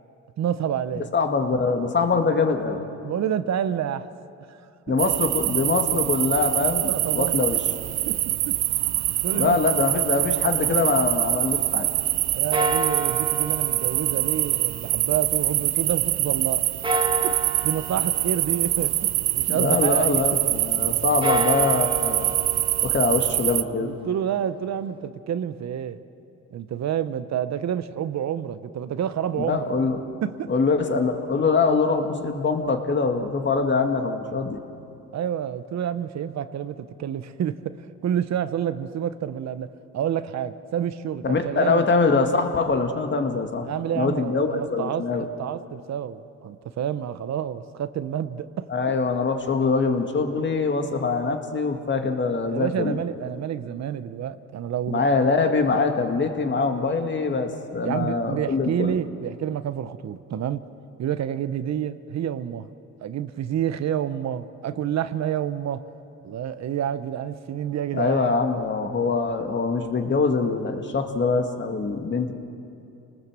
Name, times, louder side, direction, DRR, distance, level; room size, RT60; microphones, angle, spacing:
voice 1, 0.4-1.1 3.0-4.1 4.5-4.6 6.9-7.4 8.1-8.2 8.5-8.6 9.2-9.6 12.3-16.7 17.2-17.4 17.6-20.2 23.7-26.0 26.5-29.7 30.2-30.5 35.1-41.9 43.7-48.6 52.5-55.0 57.8-60.6 61.0-62.7 63.0-65.8 66.2-68.3, right 9 dB, 60° right, 12 dB, 0.9 m, -29 dB
voice 2, 1.1-2.8 4.9-7.6 9.3-11.9 19.5-22.3 22.8-23.9 29.3-30.1 30.5-34.6 41.2-43.7 43.9-45.2 48.7-53.0 54.9-59.0 67.9-72.3, left 4 dB, 40° left, 5 dB, 2.1 m, -23 dB
sound 1, 5.0-23.6, right 16 dB, 85° right, 0.6 m, -24 dB
sound 2, 9.3-11.4 12.5-15.9 16.8-19.8 21.1-25.1, right 2 dB, 15° right, 1.4 m, -32 dB
28.5 x 19.5 x 7.6 m, 2.7 s
cardioid pair, 90°, 30 cm